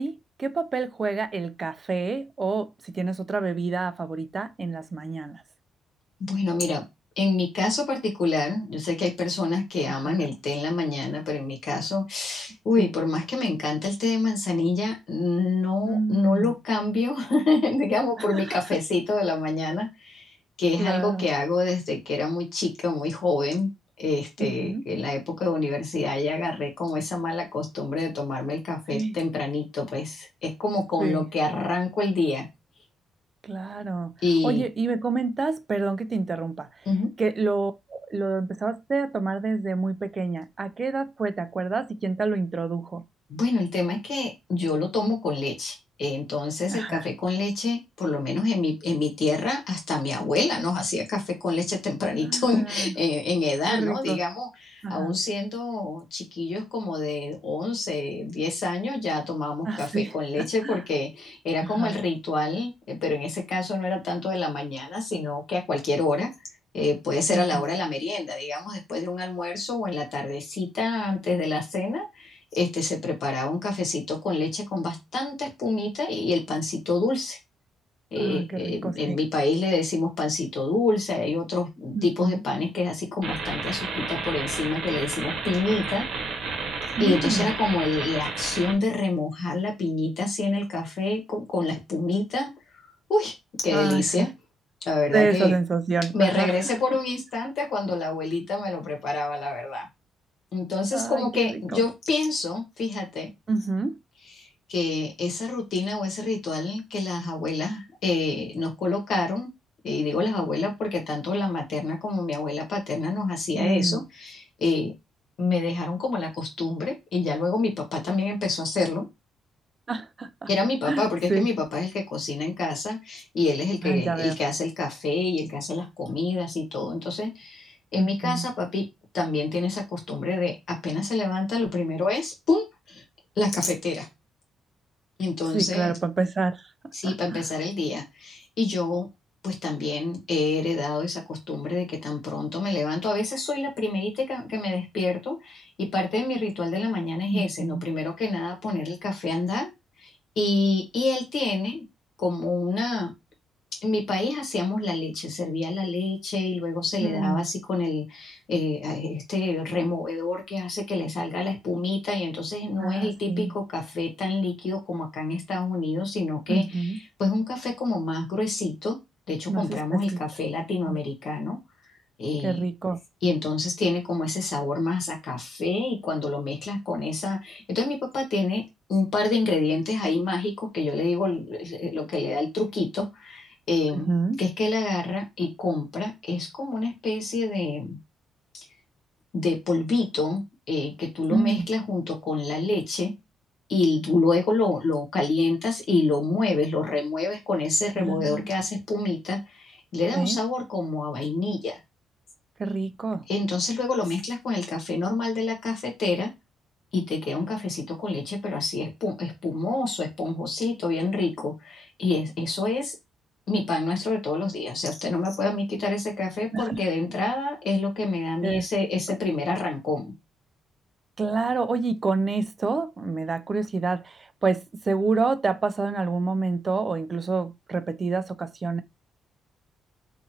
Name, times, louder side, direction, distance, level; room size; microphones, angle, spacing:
voice 1, 0.0-5.4 9.9-10.3 12.8-12.9 15.8-16.5 18.3-18.6 20.8-21.3 24.4-24.8 28.9-29.1 31.0-31.2 33.4-34.1 34.4-36.7 37.2-43.0 46.7-47.0 52.2-52.9 53.7-54.2 54.8-55.2 59.7-60.1 60.4-60.8 61.6-62.0 67.3-67.7 78.2-79.2 81.9-82.4 87.0-87.5 93.7-94.3 95.1-96.6 100.9-101.6 103.5-104.0 113.6-114.0 119.9-120.5 120.9-121.5 123.8-124.4 128.0-128.5 135.5-136.6 137.0-137.4 147.3-147.8 157.0-157.5 162.8-163.5 166.5-167.0 169.5-170.2 170.9-171.0 172.4-173.0 183.9-184.4 191.3-191.7 198.0-198.5 200.1-200.4 202.6-203.2 216.5-216.8 218.4-218.6 221.2-228.8, right 3 dB, 35° right, 0.3 m, -27 dB
voice 2, 6.2-6.8 7.2-20.3 20.6-23.7 24.0-32.5 34.2-34.7 36.9-37.1 43.3-66.3 66.7-77.4 78.1-86.1 87.0-92.5 93.1-93.3 93.6-94.3 94.8-95.5 96.1-99.9 100.5-103.3 104.4-109.5 109.8-114.9 115.4-119.1 120.5-128.9 129.1-133.0 133.4-134.1 135.2-136.0 136.9-139.1 139.4-149.7 150.0-150.1 150.4-151.8 152.2-153.1 153.7-166.9 167.2-169.0 169.3-171.6 172.2-172.6 173.2-178.6 178.9-184.1 184.4-188.0 188.5-188.6 189.3-193.1 193.7-201.8 203.3-206.3 206.9-212.9 213.5-220.1, left 3 dB, 65° left, 1.0 m, -27 dB
sound 1, 83.2-88.7, right 4 dB, 75° right, 0.9 m, -32 dB
2.7 x 2.4 x 2.7 m
cardioid pair, 90°, 0 cm